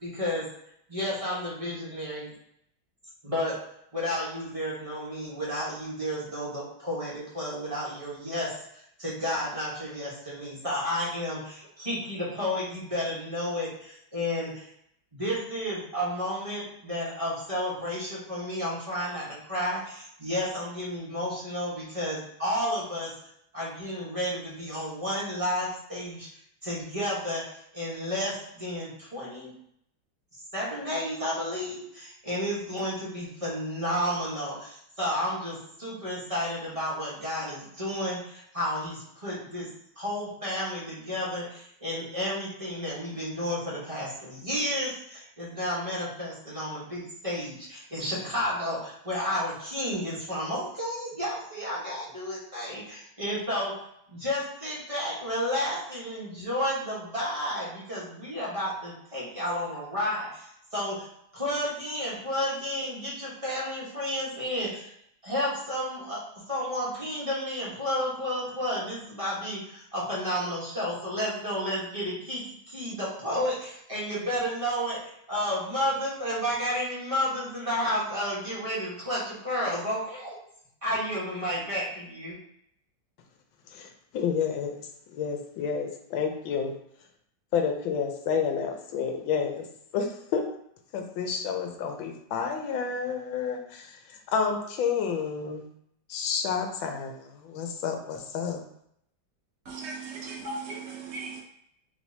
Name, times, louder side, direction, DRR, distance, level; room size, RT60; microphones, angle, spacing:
voice 1, 0.0-0.5 0.9-2.3 3.2-3.5 3.9-8.5 9.0-14.6 15.1-23.1 23.5-26.3 26.6-29.5 30.5-39.7 40.0-53.7 54.1-61.0 61.3-64.9 65.2-66.2 66.5-75.0 75.3-80.4 80.8-82.4, equal, 20° right, -7 dB, 1.0 m, -31 dB
voice 2, 84.1-84.8 85.1-86.7 87.5-89.6 89.9-90.5 90.9-93.9 94.3-95.6 96.1-98.6, left 6 dB, 80° left, 4 dB, 1.4 m, -30 dB
voice 3, 99.6-101.4, right 3 dB, 55° right, 0 dB, 0.8 m, -37 dB
4.9 x 3.3 x 2.7 m, 0.72 s
omnidirectional pair, 2.1 m